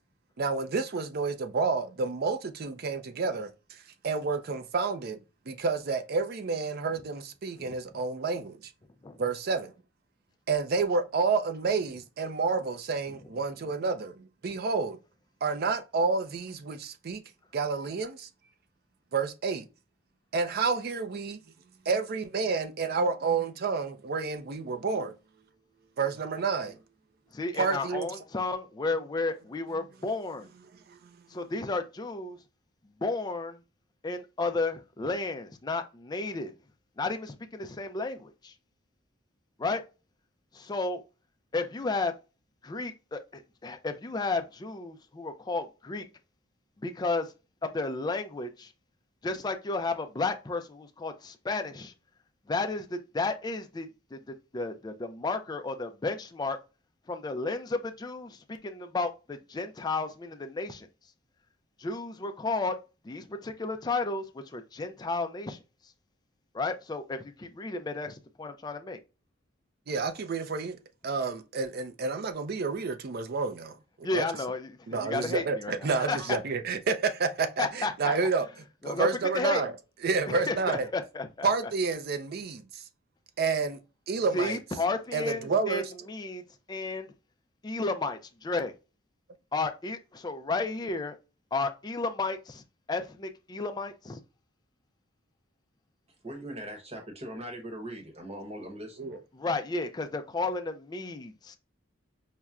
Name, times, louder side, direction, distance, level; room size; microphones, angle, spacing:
voice 1, 0.4-5.2 5.5-8.6 9.2-9.7 10.5-15.0 15.4-17.2 17.5-18.3 19.1-19.6 20.3-21.4 21.9-25.1 26.0-26.8 27.6-28.1 30.9-31.2 69.9-70.8 71.0-74.2 74.9-78.5 78.8-79.7 80.0-80.9 81.4-82.8 83.4-83.8 84.1-84.6 85.1-85.9 99.0-99.1, right 4 dB, 50° right, 0.4 m, -29 dB
voice 2, 27.3-30.5 31.3-32.4 33.0-33.6 34.0-36.5 37.0-38.5 39.6-39.8 40.5-41.0 41.5-42.1 42.6-46.1 46.8-47.3 47.6-48.7 49.2-51.9 52.5-56.6 57.1-60.9 61.8-62.8 63.0-65.6 66.5-69.0 74.0-76.4 77.6-78.1 78.8-79.1 79.3-79.6 80.3-81.5 84.3-85.8 86.1-86.4 86.7-87.1 87.6-88.7 89.5-91.1 91.5-92.6 92.9-94.2 99.4-101.6, left 3 dB, 20° left, 0.4 m, -32 dB
voice 3, 96.2-99.1, right 1 dB, 30° right, 1.0 m, -40 dB
5.6 x 2.1 x 2.4 m
head